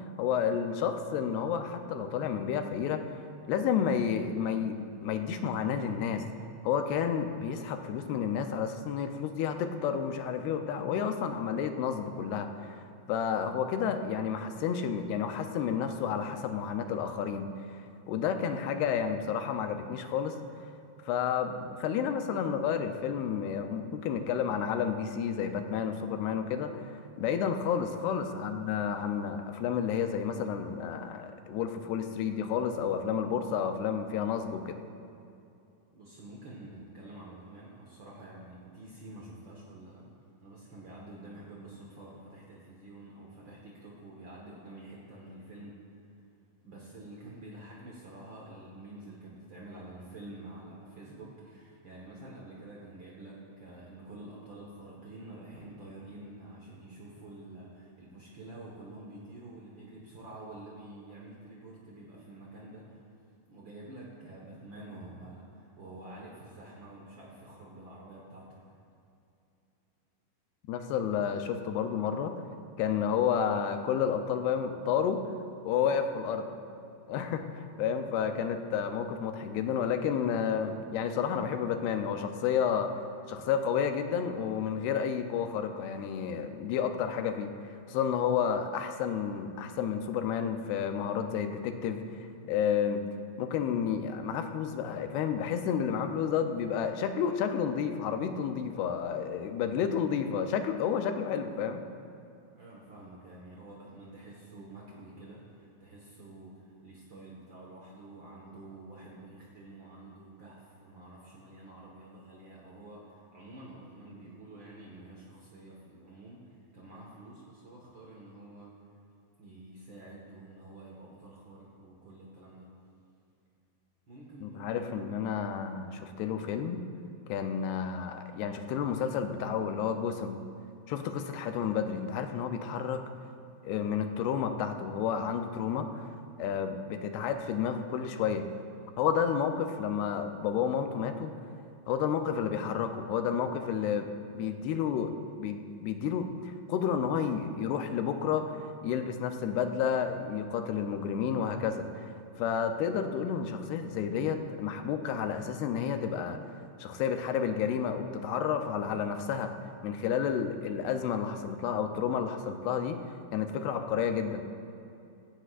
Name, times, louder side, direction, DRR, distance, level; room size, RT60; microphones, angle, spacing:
voice 1, 0.2-6.2 6.6-17.8 18.1-20.4 21.0-34.8 70.7-72.3 72.8-75.2 75.6-76.5 77.1-82.9 83.3-87.5 87.9-92.0 92.5-93.0 93.4-101.8 124.4-126.8 127.3-130.4 130.9-133.0 133.6-136.1 136.4-138.5 139.0-141.3 141.9-144.1 144.3-145.1 145.4-152.1 152.4-156.4 156.8-159.5 159.8-163.0 163.3-164.4, left 7 dB, 90° left, 6 dB, 2.8 m, -31 dB
voice 2, 35.9-40.0 40.4-45.8 46.6-63.0 63.5-68.6 102.5-118.7 119.4-122.7 124.1-125.1, right 2 dB, 75° right, -4 dB, 1.1 m, -48 dB
16.5 x 16.5 x 2.5 m, 2.6 s
omnidirectional pair, 4.5 m